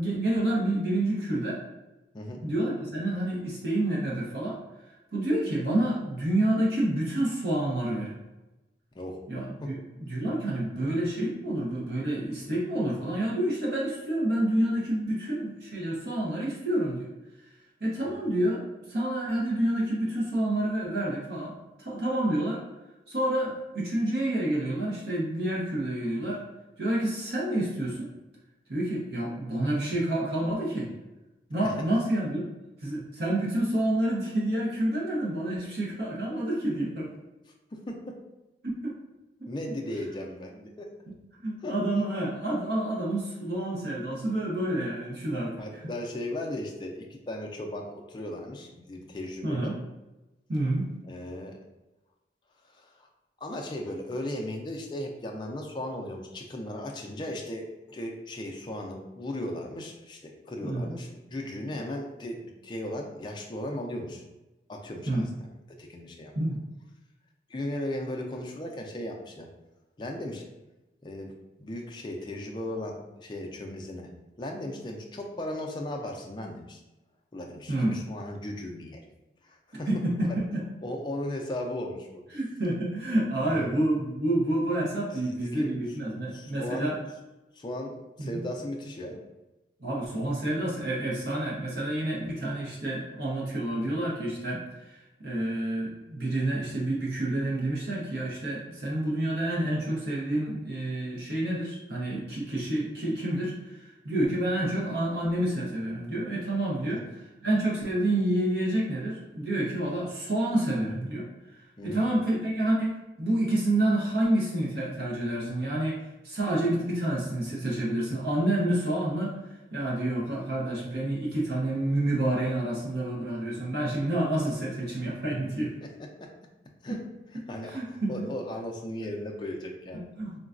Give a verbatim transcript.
Ge geliyorlar bir birinci kürde. Hı hı. Diyorlar ki senin, hani, isteğin ne nedir falan. Bu diyor ki bana dünyadaki bütün soğanları verin. Oh. Ya, di diyorlar ki, hani, böyle şey mi olur, bö böyle istek mi olur falan. Ya diyor işte ben istiyorum, ben dünyadaki bütün şeyleri, soğanları istiyorum diyor. E tamam diyor, sana hadi dünyadaki bütün soğanları ve verdik falan. Ta tamam diyorlar. Sonra üçüncüye yere geliyorlar, işte diğer kürde geliyorlar. Diyorlar ki sen ne istiyorsun? Diyor ki ya bana bir şey kal kalmadı ki. Na nasıl yani diyor. S sen bütün soğanları di diğer kürde verdin, bana hiçbir şey kal kalmadı ki diyor. Ne dileyeceğim ben diye. Adamın evet, ad a adamın soğan sevdası bö böyle yani düşün artık. Hatta şey var ya işte iki tane çoban oturuyorlarmış bir Hı tecrübeli. hı. Hı hı. Ee, ama şey böyle öğle yemeğinde işte hep yanlarında soğan oluyormuş. Çıkınları açınca işte şey şeyi soğanı vuruyorlarmış, işte Hı hı. kırıyorlarmış. Cücüğünü hemen de, şey olan yaşlı olan alıyormuş. Atıyormuş Hı hı. ağzına. Ötekini şey yapmadan. Bir gün gene benim böyle konuşurlarken şey yapmışlar. Lan demiş e, büyük şey tecrübe olan şeye çömezine. Lan demiş demiş çok paran olsa ne yaparsın lan demiş. Ulan demiş Hı hı. git soğanın cücüğünü ye. Bak, o, onun hesabı olmuş bu. Abi bu bu bu bu hesap bi bizde bir bitmez. Me Soğan mesela soğan Hı hı. sevdası müthiş ya. Abi soğan sevdası e efsane. Mesela yine bir tane işte anlatıyorlar. Diyorlar ki işte eee, birine işte bir bir kürde demişler ki ya işte senin bu dünyada en en çok sevdiğin eee, şey nedir? Hani ki, kişi ki, kimdir? Diyor ki ben en çok an, annemi se severim diyor. E tamam diyor. En çok sevdiğin yiye yiyecek nedir? Diyor ki o da soğanı severim diyor. Hı E hı. tamam pe peki hani bu ikisinden hangisini te tercih edersin? Yani sadece bir, bir tanesini se seçebilirsin. Annen mi soğan mı? Ya diyor "Ka- kardeş beni iki tane mü mübareğin arasında mı bırakıyorsun? Ben şimdi na- nasıl se seçim yapayım diyor. Hani o, o anasının yerine koyacak yani.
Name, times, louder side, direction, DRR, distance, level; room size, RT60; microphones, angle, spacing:
voice 1, 0.0-1.6 2.4-4.6 5.1-8.1 9.3-17.0 17.8-21.5 21.8-22.6 23.1-26.4 26.8-28.1 28.7-30.9 31.5-32.4 32.8-37.1 38.6-38.9 41.4-45.5 49.4-49.8 50.5-50.9 60.6-60.9 65.1-65.2 66.3-66.6 77.7-78.0 79.9-80.7 82.3-87.0 88.2-88.4 89.8-111.2 111.8-119.4 119.7-125.7 126.9-127.0 127.6-128.3 130.2-130.4, right 1 dB, 65° right, -5 dB, 0.8 m, -28 dB
voice 2, 37.7-38.2 39.5-40.9 41.6-41.8 45.6-49.7 51.0-51.6 52.8-52.9 53.4-64.2 64.7-65.5 65.8-66.3 67.5-69.5 70.0-70.4 71.0-71.3 71.6-74.1 74.4-76.8 77.3-79.0 79.7-79.9 80.3-80.4 80.8-82.2 83.4-83.7 85.2-85.7 86.3-86.9 87.6-89.2 106.8-107.1 111.8-112.1 126.8-127.0 127.5-130.0, left 1 dB, 25° left, 1 dB, 0.4 m, -36 dB
3.8 x 2.2 x 2.4 m, 1.0 s
head